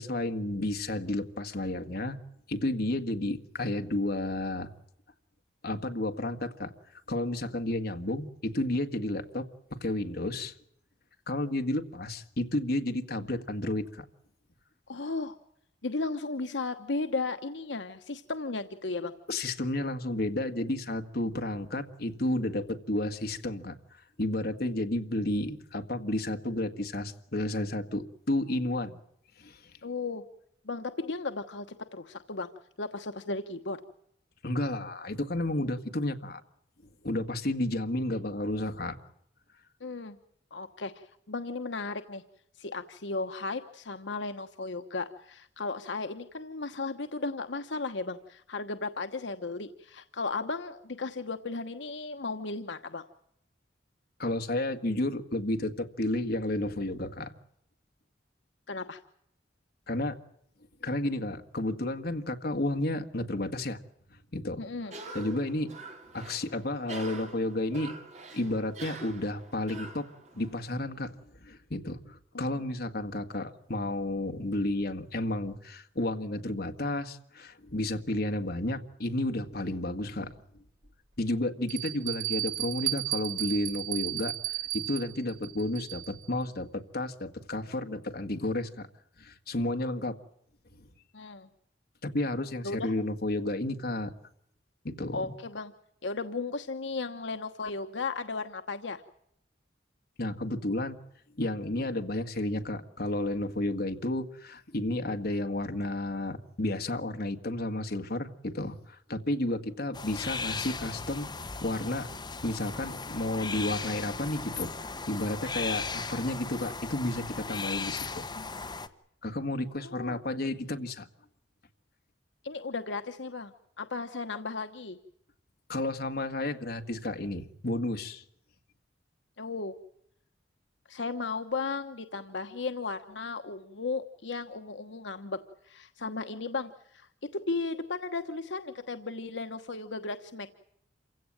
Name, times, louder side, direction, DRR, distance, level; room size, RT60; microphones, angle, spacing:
voice 1, 0.0-2.2 2.5-4.7 5.6-6.7 7.1-9.5 9.8-10.5 11.3-14.0 19.3-23.8 24.2-29.0 29.4-29.6 34.4-36.4 37.0-39.0 54.2-57.3 59.9-60.2 60.8-63.8 64.3-64.6 65.1-65.7 66.1-68.0 68.3-70.1 70.3-80.3 81.2-88.9 89.2-90.2 92.0-94.1 94.8-95.4 100.2-101.0 101.4-111.3 111.6-112.1 112.4-118.6 119.2-121.1 125.7-128.2, left 1 dB, 55° left, 6 dB, 1.9 m, -32 dB
voice 2, 14.9-15.4 15.8-19.1 29.8-30.2 30.6-32.5 32.8-33.8 39.8-40.2 40.5-42.2 42.6-53.0 58.7-59.0 64.6-64.9 72.3-72.5 91.1-91.5 92.6-92.9 95.1-95.7 96.0-99.0 119.8-120.2 122.4-123.5 123.8-125.0 129.4-129.7 130.9-137.1 137.3-140.5, left 3 dB, 80° left, 7 dB, 1.1 m, -35 dB
Cough, 64.8-70.6, right 3 dB, 40° right, 3.8 m, -45 dB
Bell, 80.1-80.2 80.8-80.9 81.7-86.2, right 16 dB, 80° right, 3.4 m, -34 dB
sound 1, 109.9-118.9, left 4 dB, 25° left, 1.2 m, -37 dB
27.5 x 16.5 x 9.0 m, 0.74 s
head